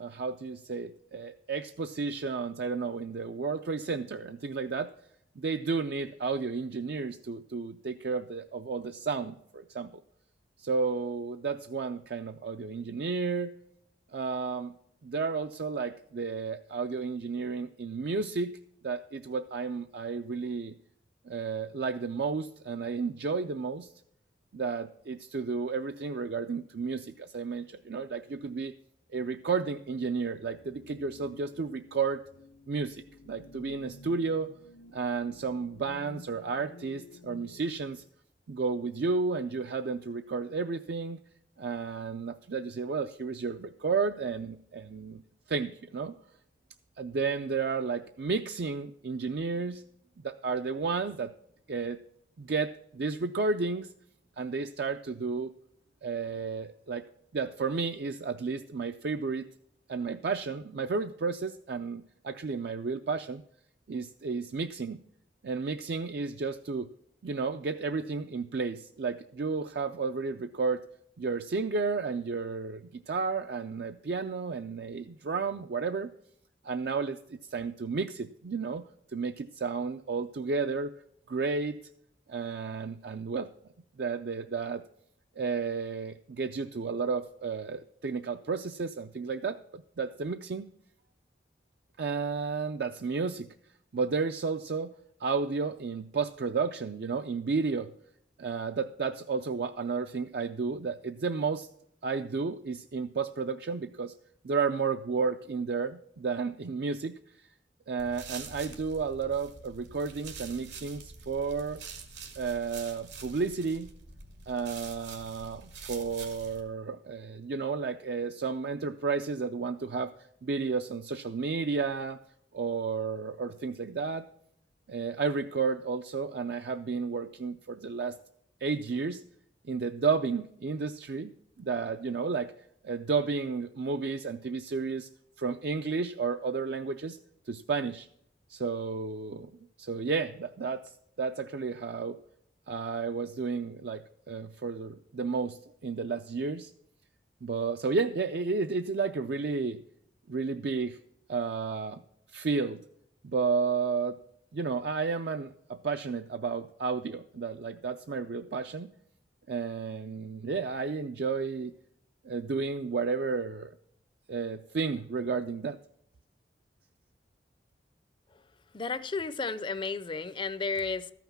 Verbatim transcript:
uh, how do you say it, uh, expositions, I don't know, in the World Trade Center and things like that, they do need audio engineers to, to take care of, the, of all the sound, for example. So that's one kind of audio engineer. Um, there are also like the audio engineering in music, that it's what I'm, I really uh, like the most and I enjoy the most, that it's to do everything regarding to music, as I mentioned, you know, like you could be a recording engineer, like dedicate yourself just to record music, like to be in a studio and some bands or artists or musicians go with you and you have them to record everything. And after that you say, well, here is your record and, and thank you, you know? And then there are like mixing engineers that are the ones that uh, get these recordings and they start to do uh, like that. For me is at least my favorite and my passion, my favorite process, and actually my real passion is, is mixing. And mixing is just to, you know, get everything in place. Like you have already recorded your singer and your guitar and a piano and a drum, whatever. And now let's, it's time to mix it, you know, to make it sound all together great. And, and well, that, that uh, gets you to a lot of uh, technical processes and things like that. But that's the mixing. And that's music. But there is also audio in post-production, you know, in video. Uh, that that's also one, another thing I do. That it's the most I do is in post-production, because there are more work in there than in music. Uh, and I do a lot of recordings and mixings for uh, publicity, uh, for uh, you know, like uh, some enterprises that want to have videos on social media or or things like that. Uh, I record also, and I have been working for the last eight years in the dubbing industry, that, you know, like uh, dubbing movies and T V series from English or other languages to Spanish. So, so yeah, that, that's, that's actually how I was doing, like uh, for the most in the last years. But so yeah, yeah, it, it's like a really, really big uh, field, but you know, I am an, a passionate about audio. That like that's my real passion, and yeah, I enjoy uh, doing whatever uh, thing regarding that. That actually sounds amazing, and there is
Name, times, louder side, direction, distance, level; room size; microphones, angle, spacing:
voice 1, 0.0-4.9 5.4-9.9 10.6-13.5 14.1-14.8 15.0-18.5 18.8-20.7 21.3-23.9 24.5-28.7 29.1-32.2 32.7-34.5 34.9-38.0 38.5-41.2 41.6-45.2 45.5-46.2 47.0-49.8 50.2-51.3 51.7-52.0 52.4-53.9 54.4-55.5 56.0-57.1 57.3-59.4 59.9-63.4 63.9-65.0 65.4-66.9 67.2-70.8 71.2-76.1 76.6-77.2 77.5-78.8 79.1-80.9 81.3-81.8 82.3-83.5 84.0-84.8 85.4-90.7 92.0-93.5 93.9-94.9 95.2-97.9 98.4-101.7 102.0-104.1 104.4-107.2 107.9-111.8 112.4-113.9 114.5-120.1 120.4-122.2 122.5-124.3 124.9-128.2 128.6-129.2 129.6-131.3 131.6-132.5 132.8-135.1 135.4-137.2 137.5-138.1 138.5-139.5 139.8-142.2 142.7-146.7 147.4-149.8 150.3-151.0 151.3-152.0 152.3-152.8 153.2-154.2 154.5-158.9 159.5-161.7 162.2-163.7 164.3-165.8, right 4 dB, 60° right, 0.4 m, -32 dB
sound 1, 29.9-38.1, left 2 dB, 85° left, 0.6 m, -52 dB
sound 2, 108.0-116.6, right 5 dB, 85° right, 1.9 m, -46 dB
voice 2, 168.7-171.1, left 4 dB, 30° left, 0.5 m, -33 dB
13.5 x 5.9 x 6.9 m
head